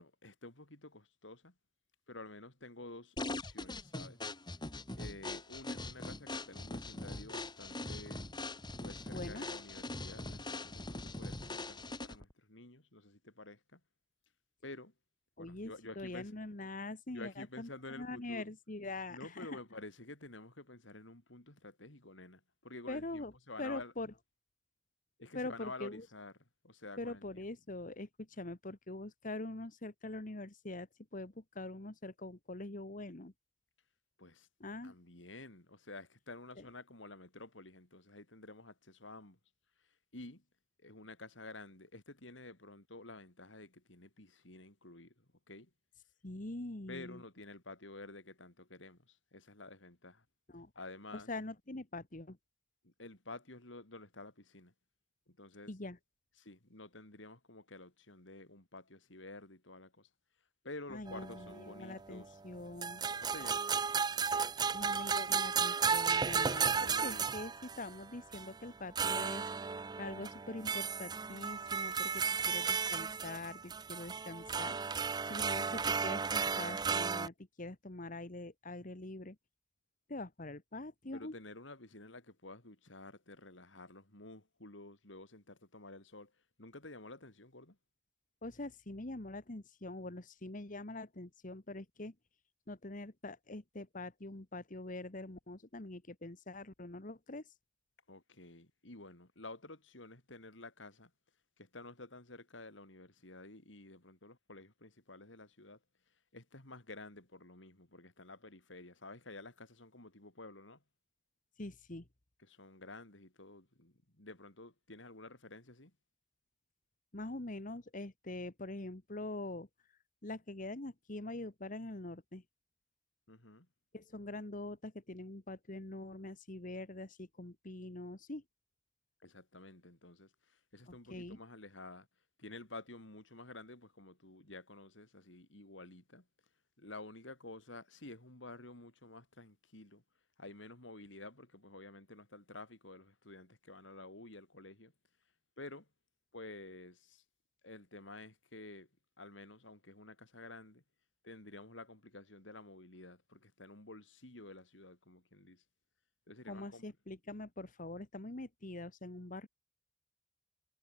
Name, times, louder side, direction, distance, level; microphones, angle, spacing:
voice 1, 0.0-1.5 2.1-4.2 5.0-8.3 8.8-13.8 14.6-14.9 15.4-16.3 17.1-18.5 19.1-23.9 25.2-26.3 26.6-27.4 34.2-34.5 34.8-39.4 40.1-40.4 40.8-45.7 46.9-50.2 50.7-51.3 52.8-54.7 55.3-55.7 56.4-60.1 60.6-62.3 63.2-63.8 66.3-67.3 81.1-86.3 86.6-87.8 98.1-101.1 101.6-105.8 106.3-110.8 112.4-115.9 123.3-123.7 129.2-132.1 132.4-136.3 136.8-140.0 140.4-144.9 145.6-145.9 146.3-147.2 147.6-148.9 149.2-150.8 151.2-155.6 156.3-156.9, left 2 dB, 85° left, 4.3 m, -51 dB
sound 1, 3.2-12.3, left 2 dB, 25° left, 2.9 m, -42 dB
voice 2, 9.1-9.4 15.4-15.7 16.0-19.6 22.9-23.3 23.6-24.1 25.3-26.0 27.0-33.3 34.6-34.9 36.6-36.7 46.2-47.2 50.5-50.7 51.1-52.4 55.7-56.0 60.9-63.0 64.7-74.8 75.2-79.4 80.1-81.3 88.4-92.1 92.7-97.5 111.6-112.1 117.1-119.7 120.2-122.4 123.9-128.4 130.9-131.4 156.5-159.5, left 2 dB, 45° left, 1.6 m, -44 dB
sound 2, 61.1-62.0 62.8-67.9 68.3-68.5 68.9-77.3, right 6 dB, 20° right, 0.4 m, -34 dB
head